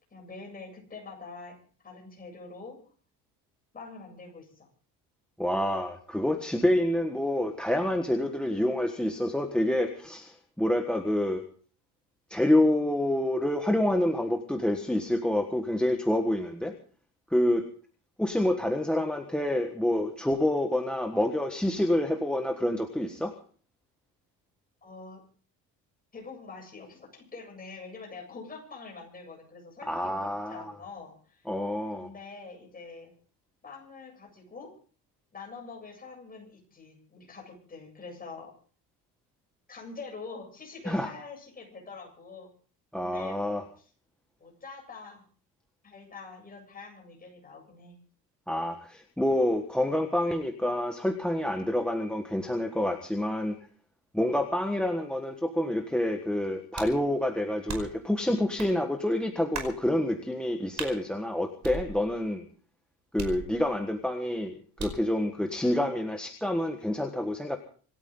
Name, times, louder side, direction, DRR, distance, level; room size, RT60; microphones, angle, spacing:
voice 1, 0.1-1.6 1.8-2.8 3.7-4.7 24.8-25.2 26.1-31.5 31.9-33.1 33.6-34.7 35.3-38.5 39.7-42.5 43.0-43.6 44.4-45.3 45.8-48.0, left 4 dB, 20° left, 1 dB, 7.9 m, -45 dB
voice 2, 5.4-11.4 12.3-16.7 17.3-17.6 18.2-23.3 29.8-30.7 31.5-32.1 40.8-41.1 42.9-43.6 48.5-53.5 54.1-62.4 63.1-67.6, left 1 dB, ahead, 6 dB, 1.4 m, -27 dB
sound 1, 56.8-57.0 57.7-58.1 58.6-58.7 59.5-59.8 60.8-61.0 61.6-62.3 63.2-63.9 64.8-65.1, right 3 dB, 40° right, 5.2 m, -38 dB
26.5 x 13.0 x 3.9 m, 0.44 s
cardioid pair, 150°, 41 cm